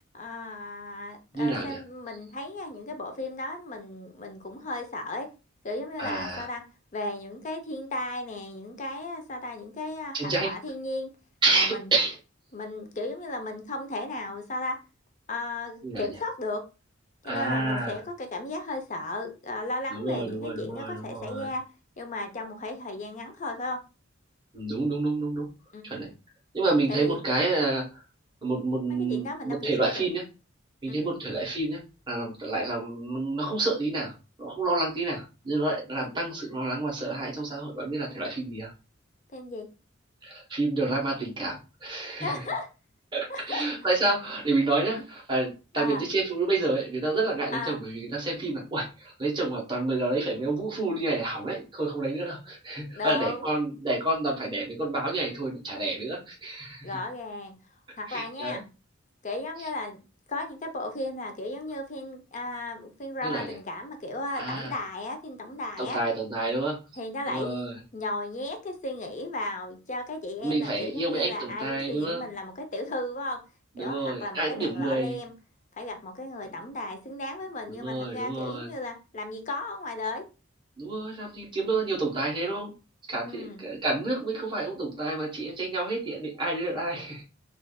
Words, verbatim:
Ờ, Như ờ, nào nhỉ? theo mình thấy nha, những cái bộ phim đó mình mình cũng hơi sợ ấy, kiểu, giống như là, sao À. ta, về những cái thiên tai nè, những cái, a, sao ta, những cái, a, Chiến thảm tranh. họa thiên nhiên mà mình mình, kiểu, giống như là, mình không thể nào, sao ta, ờ, Như nào kiểm nhỉ? soát được, cho nên là mình sẽ À! có cái cảm giác hơi sợ, ờ, lo lắng Đúng về rồi, những đúng cái rồi, đúng chuyện đó có rồi, đúng thể xảy rồi. ra, nhưng mà trong một khoảng thời gian ngắn thôi, phải hông? Ừm, đúng, đúng, đúng, đúng, đúng, chuẩn Ừm. đấy. Nhưng mà mình thấy một Thì cái là một một mấy cái chuyện đó mình đâu một thể biết loại được. phim nhá, mình thấy Ừm. một thể loại phim nhá, là lại là n nó không sợ tí nào, nó không lo lắng tí nào, nhưng nó lại làm tăng sự lo lắng và sợ hãi trong xã hội, bạn biết là thể loại phim gì không? Phim gì? Phim drama tình cảm. Tại sao? Để mình nói nhá, à, đặc biệt Ờ. trên phụ nữ bây giờ ấy, người ta rất là ngại lấy chồng Ờ. bởi vì người ta xem phim là "Uầy, lấy chồng mà toàn người nào đấy phải mấy ông vũ phu như này là hỏng đấy, thôi không lấy nữa đâu. Ơ, đẻ Đúng. con đẻ con toàn phải đẻ mấy con báo như này thôi chả đẻ nữa." Rõ ràng. Hoặc là Đấy. nha, kiểu, giống như là, có những cái bộ phim là, kiểu, giống như phim, a, phim Như drama nào nhỉ? tình cảm mà, kiểu, a, tổng À. tài á, phim tổng tài Tổng á, tài, tổng tài, đúng không? thì nó Đúng lại rồi. nhồi nhét cái suy nghĩ vào cho các chị em Mình là, kiểu, phải giống yêu mấy như anh là, tổng ai cũng tài, suy đúng nghĩ không? mình là một cái tiểu thư, phải hông? Hiểu Đúng hông? Hoặc rồi, là một ai cái cũng điểm nàng lọ mười. lem, phải gặp một cái người tổng tài xứng đáng với mình, Đúng nhưng mà thật rồi, đúng ra, kiểu, giống rồi. như là, làm gì có ở ngoài đời. Đúng rồi, làm gì kiếm đâu ra nhiều tổng tài thế, đúng không? Cả thế Ừm. cả cả nước mới không phải ông tổng tài mà chị em tranh nhau hết thì ai ai đến lượt ai.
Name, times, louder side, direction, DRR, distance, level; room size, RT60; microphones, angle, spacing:
voice 1, 0.1-5.3 5.6-6.6 6.9-11.1 11.5-11.9 12.5-14.8 15.3-16.6 17.2-21.6 22.0-23.8 25.7-26.0 26.9-27.2 29.0-30.1 30.9-31.2 36.0-36.1 39.3-39.7 42.2-42.7 43.3-43.7 44.9-45.0 45.8-46.0 47.5-47.8 52.9-53.5 56.8-57.5 58.0-58.7 59.2-60.0 60.3-66.0 67.0-73.4 73.8-75.3 75.7-80.2 83.3-83.6, left 2 dB, 40° left, 5 dB, 0.6 m, -35 dB
voice 2, 1.3-1.8 6.0-6.4 10.1-10.5 11.4-12.2 15.8-16.1 17.3-18.0 19.9-21.5 24.5-25.5 25.8-26.1 26.5-28.0 28.4-30.2 30.8-31.8 32.1-38.7 40.2-42.3 43.1-56.9 58.1-58.6 63.2-63.5 64.3-64.7 65.8-66.8 67.3-67.8 70.4-72.2 73.7-75.1 77.7-78.7 80.8-82.7 83.1-87.2, right 2 dB, 25° right, -2 dB, 1.1 m, -29 dB
3.4 x 2.5 x 2.2 m, 0.31 s
head